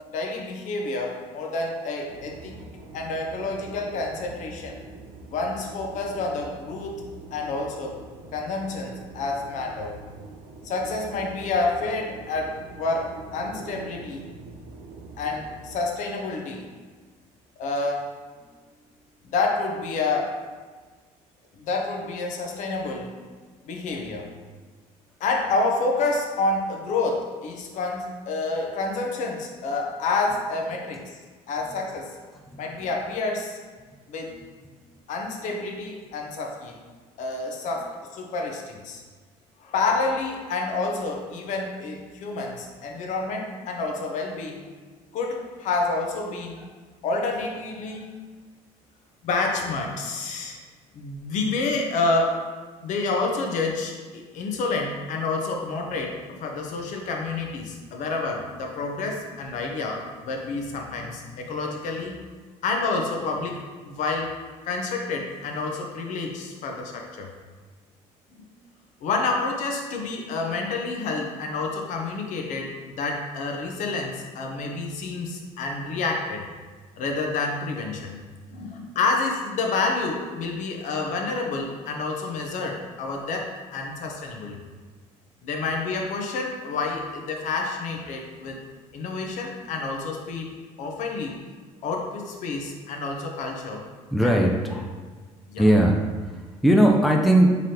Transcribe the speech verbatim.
daily behavior more than a ethic and ecological concentration once focused on the growth and also consumption as matter. Success might be a fate at work instability and sustainability. Uh, that would be a that would be a sustainable behavior. And our focus on growth is con- uh, consumptions uh, as a matrix as success might be appears with instability and suffi- uh, soft super instincts. Parallelly and also even in humans, environment and also well-being could has also been alternatively batchmarks. The way uh, they also judge insolent and also moderate for the social communities wherever the progress and idea will be sometimes ecologically and also public while constructed and also privileged for the structure. One approaches to be uh, mentally health and also communicated that uh, resilience uh, maybe seems and reacted rather than prevention. As if the value will be uh, vulnerable and also measured our depth and sustainability. There might be a question why they fascinated with innovation and also speed oftenly output space and also culture. Right. Yeah. Yeah. You know, I think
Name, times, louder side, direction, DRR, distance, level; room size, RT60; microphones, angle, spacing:
voice 1, 0.1-2.5 2.9-4.8 5.3-7.0 7.3-8.0 8.3-10.0 10.6-14.3 15.2-16.7 17.6-18.1 19.2-20.4 21.6-23.2 23.7-24.3 25.2-31.2 31.5-32.1 32.6-33.6 34.1-34.3 35.1-36.7 37.2-39.0 39.6-44.7 45.1-46.6 47.0-48.1 49.2-50.6 50.9-52.4 52.8-62.2 62.6-63.6 63.8-64.3 64.6-67.3 69.0-76.5 77.0-78.2 78.5-84.6 85.4-88.6 88.9-90.5 90.8-91.4 91.8-93.9 94.2-94.3 95.5-95.6, left 3 dB, 60° left, 1 dB, 0.7 m, -28 dB
sound 1, 2.1-15.8, right 3 dB, 75° right, 0.5 m, -44 dB
voice 2, 94.1-95.0 95.6-97.5, right 1 dB, ahead, 0 dB, 0.3 m, -19 dB
3.9 x 3.2 x 2.8 m, 1.4 s
cardioid pair, 110°, 14 cm